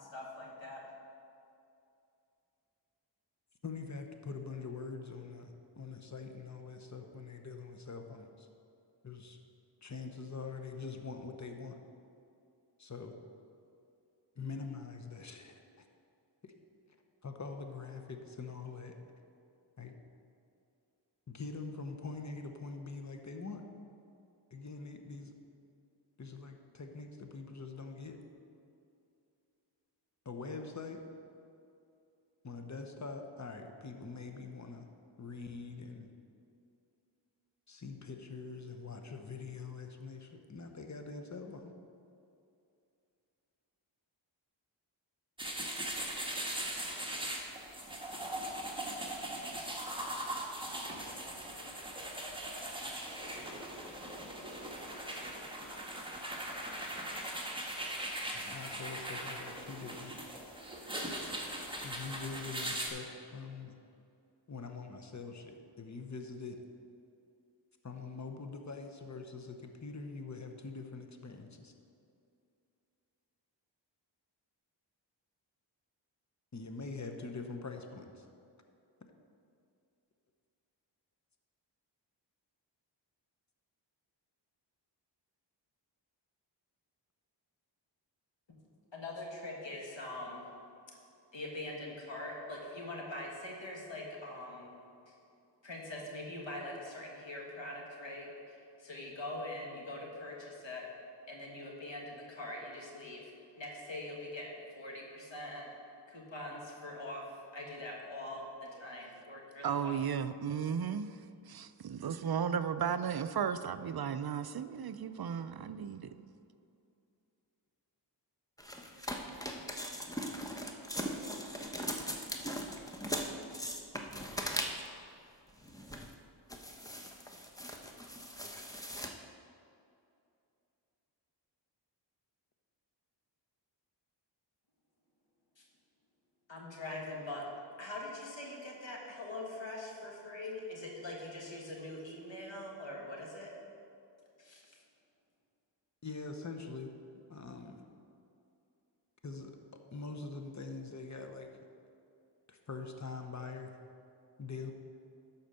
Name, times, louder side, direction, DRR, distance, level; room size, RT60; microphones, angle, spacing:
voice 1, 0.0-0.8 88.5-88.6 88.9-90.5 91.3-94.8 95.1-95.2 95.6-100.9 101.3-105.7 106.1-109.9 135.6-135.7 136.5-137.5 137.8-143.5 144.4-144.8, left 1 dB, 75° left, -1 dB, 1.7 m, -43 dB
voice 2, 3.6-8.5 9.0-9.4 9.8-11.8 12.8-13.1 14.4-15.8 16.4-16.5 17.2-19.0 19.8-19.9 21.3-23.7 24.5-25.3 26.2-28.2 30.2-31.0 32.4-34.9 35.2-36.1 37.7-41.7 58.3-60.2 61.8-63.7 64.5-66.6 67.8-71.7 76.5-78.3 146.0-146.9 147.3-147.8 149.2-149.6 149.9-151.5 152.5-153.8 154.4-154.7, left 4 dB, 40° left, 5 dB, 0.9 m, -44 dB
sound 1, 45.4-62.9, right 1 dB, 10° right, 1.5 m, -40 dB
voice 3, 109.6-111.2 111.5-116.1 128.5-128.6, right 7 dB, 55° right, 12 dB, 0.5 m, -35 dB
sound 2, 118.6-125.0 125.6-126.1 126.5-129.1, equal, 10° left, 0.9 m, -40 dB
11.5 x 4.4 x 6.8 m, 2.6 s
wide cardioid pair, 60°, 45 cm